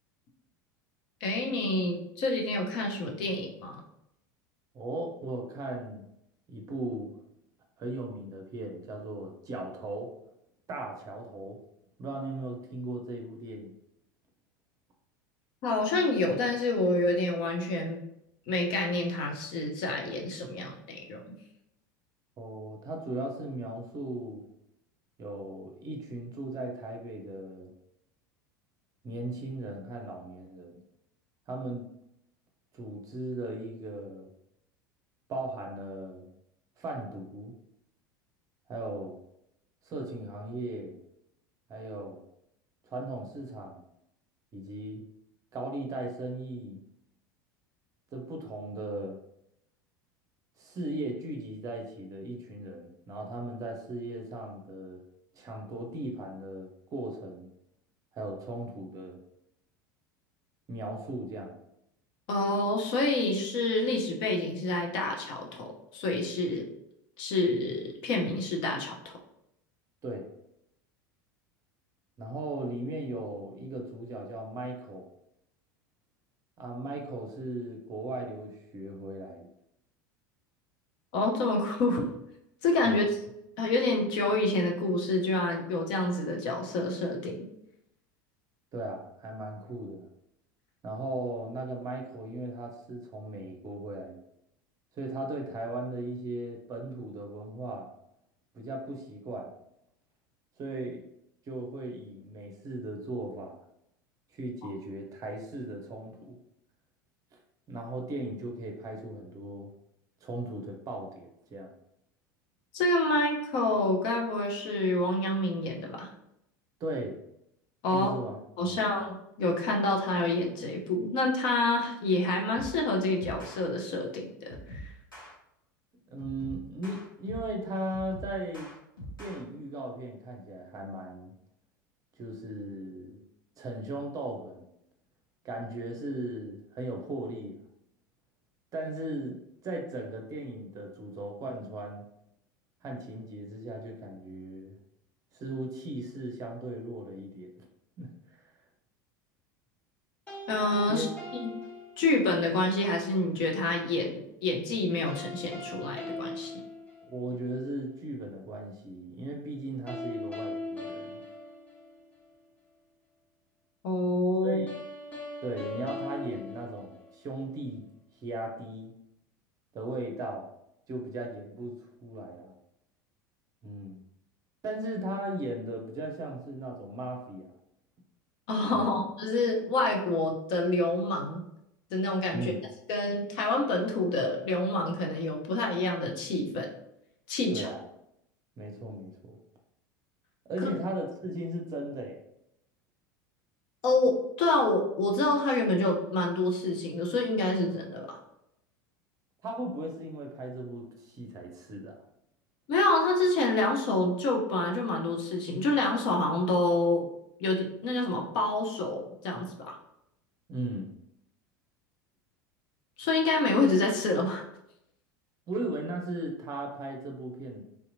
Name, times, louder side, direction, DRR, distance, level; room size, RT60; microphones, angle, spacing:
voice 1, 1.2-3.8 15.6-18.0 18.5-21.2 62.3-65.7 65.9-66.6 67.2-69.2 81.1-82.0 82.6-83.2 83.6-87.4 112.7-116.1 117.8-118.1 118.6-124.9 150.5-151.1 151.4-151.5 152.0-156.6 163.8-164.6 178.5-181.4 181.9-182.5 182.9-186.7 187.3-187.7 190.6-190.7 193.8-198.2 202.7-207.1 207.4-209.8 213.0-214.4, left 2 dB, 45° left, 1 dB, 0.7 m, -28 dB
voice 2, 4.7-6.0 6.5-7.2 7.8-10.1 10.7-11.6 12.0-13.7 22.4-24.5 25.2-27.7 29.0-30.8 31.5-31.9 32.7-34.3 35.3-36.3 36.8-37.5 38.7-39.2 39.8-41.0 41.7-42.2 42.9-43.8 44.5-45.0 45.5-46.8 48.1-49.2 50.6-55.0 55.3-57.5 58.1-59.2 60.7-61.6 70.0-70.3 72.2-75.1 76.6-79.5 82.8-83.0 88.7-90.1 90.8-94.2 95.0-97.9 98.5-99.5 100.6-101.0 101.5-103.6 104.3-106.4 107.7-109.7 110.2-111.7 116.8-117.1 117.9-118.4 118.7-118.9 126.1-128.7 129.2-131.3 132.2-133.2 133.6-134.6 135.4-137.6 138.7-139.4 139.6-142.0 142.8-144.8 145.3-147.5 148.0-148.1 150.9-151.1 157.1-161.2 164.4-164.7 165.4-167.9 168.2-168.9 169.7-170.5 170.9-171.8 172.0-172.5 173.6-174.0 174.6-177.5 178.7-179.0 182.3-182.6 187.5-187.8 188.6-189.4 190.5-192.2 199.4-201.9 210.5-210.9 215.5-217.6, right 1 dB, 30° right, 2 dB, 0.7 m, -37 dB
sound 1, 122.5-122.8 123.2-123.6 124.5-125.3 126.2-127.6 127.9-129.4, equal, 80° left, 1.1 m, -44 dB
sound 2, 150.3-152.4 155.1-157.5 159.9-162.4 164.7-167.5, left 2 dB, 10° left, 0.9 m, -40 dB
3.4 x 2.8 x 2.6 m, 0.79 s
figure-of-eight pair, 75°, 11 cm